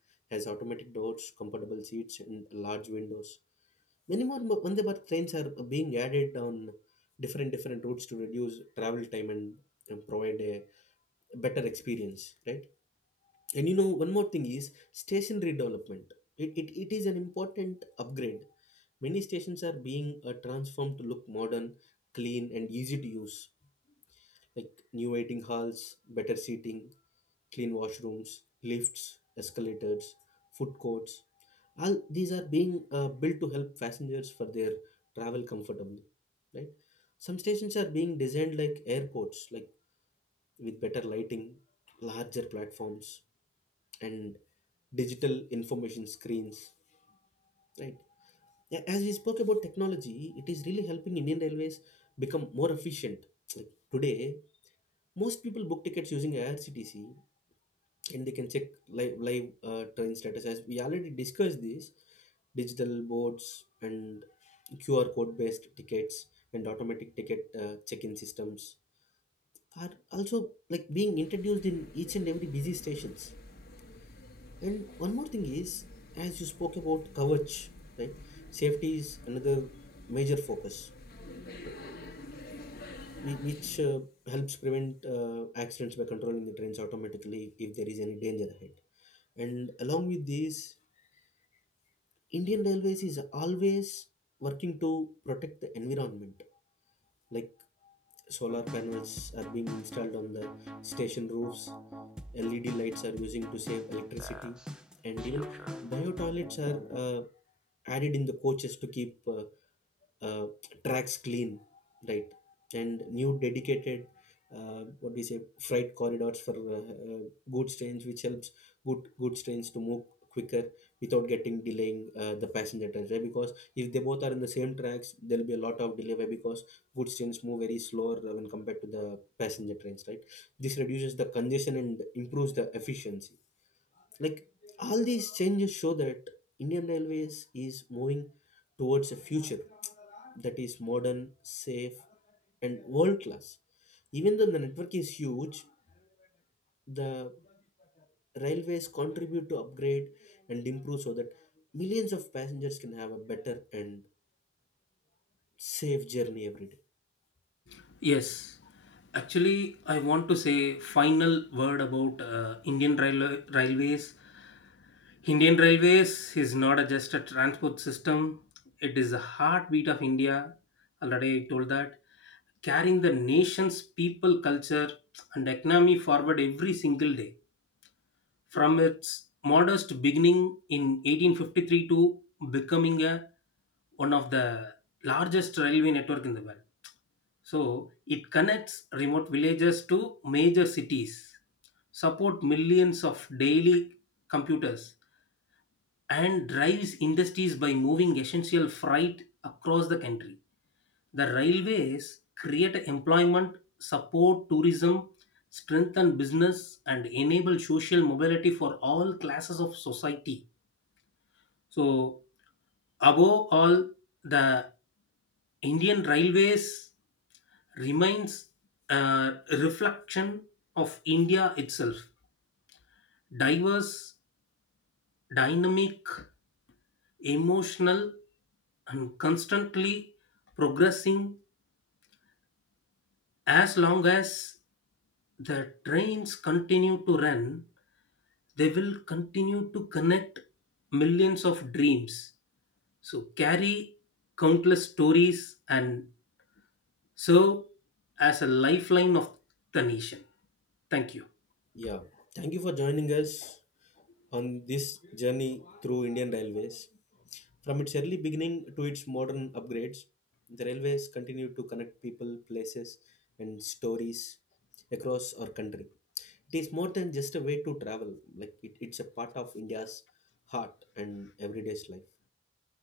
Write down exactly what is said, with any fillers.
has automatic doors, comfortable seats, and large windows. Many more Vande Bharat trains are being added on different different routes to reduce travel time and, and provide a better experience, right? And you know, one more thing is station redevelopment. It, it, it is an important upgrade. Many stations are being uh, transformed to look modern, clean, and easy to use, like new waiting halls, better seating, clean washrooms, lifts, escalators, food courts. All these are being uh, built to help passengers for their travel comfortably, right? Some stations are being designed like airports, like with better lighting, larger platforms, and digital information screens, right? Yeah, as we spoke about technology, it is really helping Indian Railways become more efficient. Like today, most people book tickets using I R C T C, and they can check live, live uh, train status. As we already discussed this, digital boards and Q R code based tickets and automatic ticket uh, check-in systems are also like being introduced in each and every busy stations. And one more thing is, as you spoke about coverage, right? Safety is another major focus, whi- which uh, helps prevent uh, accidents by controlling the trains automatically if there is any danger ahead. And along with this, Indian Railways is always working to protect the environment. Like solar panels are being installed on the station roofs, L E D lights are using to save electricity, Yes, and even sure, sure. bio toilets are uh, added in the coaches to keep uh, uh, tracks clean, right? And new dedicated uh, what we say freight corridors for uh, uh, goods trains, which helps good goods trains to move quicker without getting delaying uh, the passenger trains, right? Because if they both are in the same tracks, there'll be a lot of delay, right? Because goods trains move very slower when compared to the passenger trains, right? This reduces the congestion and improves the efficiency. Like all these changes show that Indian Railways is moving towards a future that is modern, safe, and world class. Even though the network is huge, the railways contribute to upgrade and improve so that millions of passengers can have a better and safe journey every day. Yes, actually, I want to say final word about uh, Indian Rail- Railways. Indian Railways is not a, just a transport system; it is the heartbeat of India. Already I told that, carrying the nation's people, culture, and economy forward every single day. From its modest beginning in eighteen fifty-three to becoming a, one of the largest railway network in the world. So it connects remote villages to major cities, support millions of daily computers, and drives industries by moving essential freight across the country. The railways create employment, support tourism, strengthen business, and enable social mobility for all classes of society. So, above all, the Indian Railways remains a reflection of India itself. Diverse, dynamic, emotional, and constantly progressing. As long as the trains continue to run, they will continue to connect millions of dreams. So, carry countless stories and serve as a lifeline of the nation. Thank you. Yeah, thank you for joining us on this journey through Indian Railways. From its early beginning to its modern upgrades, the railways continue to connect people, places, and stories across our country. It is more than just a way to travel, like it, it's a part of India's heart and everyday's life.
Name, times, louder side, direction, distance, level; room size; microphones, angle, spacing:
voice 1, 0.3-3.4 4.1-6.7 7.2-9.6 9.9-10.6 11.3-12.6 13.5-16.0 16.4-18.4 19.0-21.8 22.1-23.5 24.6-24.7 24.9-26.9 27.5-30.1 30.6-31.2 31.8-34.8 35.2-36.0 36.5-36.7 37.2-39.6 40.6-41.6 42.0-43.2 44.0-44.4 44.9-46.7 47.8-48.0 48.7-51.8 52.2-53.2 53.5-53.6 53.9-54.4 55.2-57.2 58.0-61.9 62.5-64.2 64.7-65.6 65.9-66.2 66.5-68.7 69.7-73.3 74.6-75.8 76.1-77.7 78.0-79.7 80.1-80.9 83.2-88.7 89.4-90.7 92.3-94.0 94.4-96.3 97.3-97.5 98.3-100.5 100.8-101.7 102.3-104.6 105.0-107.3 107.8-109.5 110.2-110.5 110.8-111.6 112.0-112.3 112.7-114.1 114.5-120.0 120.3-120.7 121.0-133.3 134.2-136.2 136.6-138.3 138.8-141.9 142.6-143.6 144.1-145.7 146.9-147.3 148.3-151.3 151.7-154.0 155.6-156.7 251.7-252.1 252.3-253.6 254.3-256.9 257.3-260.0 260.5-263.0 263.4-264.3 264.9-265.9 266.2-268.5 268.8-270.0 270.5-272.0, left 2 dB, 40° left, 0.7 m, -34 dB
sound 1, 71.1-84.0, left 1 dB, 55° left, 1.4 m, -49 dB
sound 2, 98.5-107.0, equal, 5° right, 0.6 m, -44 dB
voice 2, 158.0-158.5 159.1-164.1 165.2-168.4 168.8-170.5 171.0-171.9 172.6-175.0 175.3-177.3 178.5-183.3 184.0-184.7 185.0-186.5 187.5-191.2 191.9-193.9 194.3-194.9 196.1-199.2 199.4-200.3 201.1-203.6 203.8-205.1 205.7-210.4 211.8-212.2 213.0-213.9 214.2-214.7 215.6-216.8 217.8-218.4 218.9-220.4 220.8-222.0 223.3-224.1 225.3-226.2 227.2-228.2 228.9-230.1 230.6-231.4 233.5-234.5 235.4-237.6 238.6-240.3 240.9-242.3 243.0-243.9 244.4-246.1 247.2-247.6 248.2-249.3 249.7-250.2 250.9-251.2, left 4 dB, 80° left, 0.6 m, -26 dB
9.7 x 5.9 x 3.0 m
head